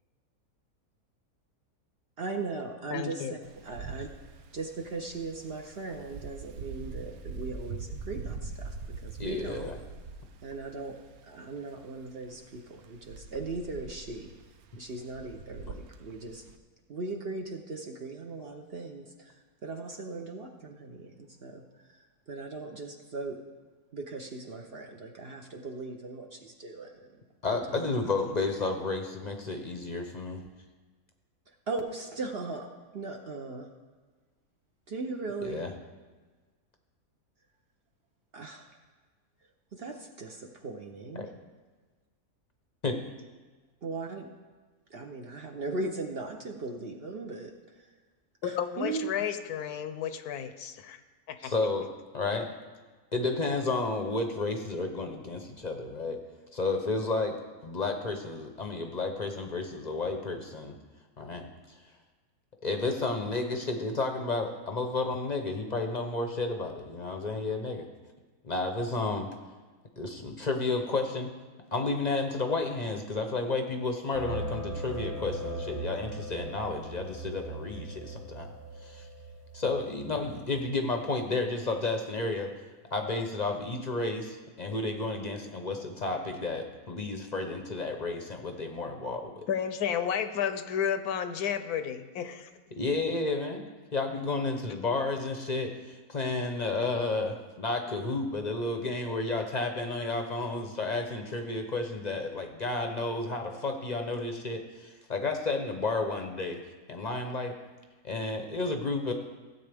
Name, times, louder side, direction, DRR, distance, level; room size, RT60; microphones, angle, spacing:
voice 1, 2.2-3.2 3.7-4.1 4.5-8.7 9.0-9.7 10.4-11.0 11.3-14.3 14.8-16.4 16.9-19.3 19.6-21.6 22.3-23.4 23.9-27.1 27.5-27.6 31.7-32.7 32.9-33.7 34.9-35.6 38.3-38.8 39.7-41.2 43.8-44.3 44.9-47.9 48.4-49.1, right 3 dB, 50° right, 2 dB, 0.8 m, -38 dB
voice 2, 2.9-3.3 48.4-51.0 51.3-51.5 89.5-92.5, left 8 dB, 75° left, 9 dB, 1.2 m, -32 dB
Wind, 3.4-16.6, right 4 dB, 70° right, 1.1 m, -43 dB
voice 3, 9.2-9.8 27.4-30.4 35.4-35.7 42.8-43.0 51.4-51.9 52.1-52.5 53.1-56.2 56.5-57.4 57.6-60.7 61.2-61.8 62.6-67.9 68.4-69.3 70.0-71.3 71.7-78.5 78.8-79.1 79.5-82.5 82.9-89.4 92.8-93.6 93.9-106.6 106.9-107.5 108.0-109.1, left 3 dB, 40° left, 4 dB, 0.7 m, -31 dB
sound 1, 74.1-80.7, right 1 dB, 20° right, 0.4 m, -39 dB
16.5 x 8.2 x 3.5 m, 1.4 s
omnidirectional pair, 1.7 m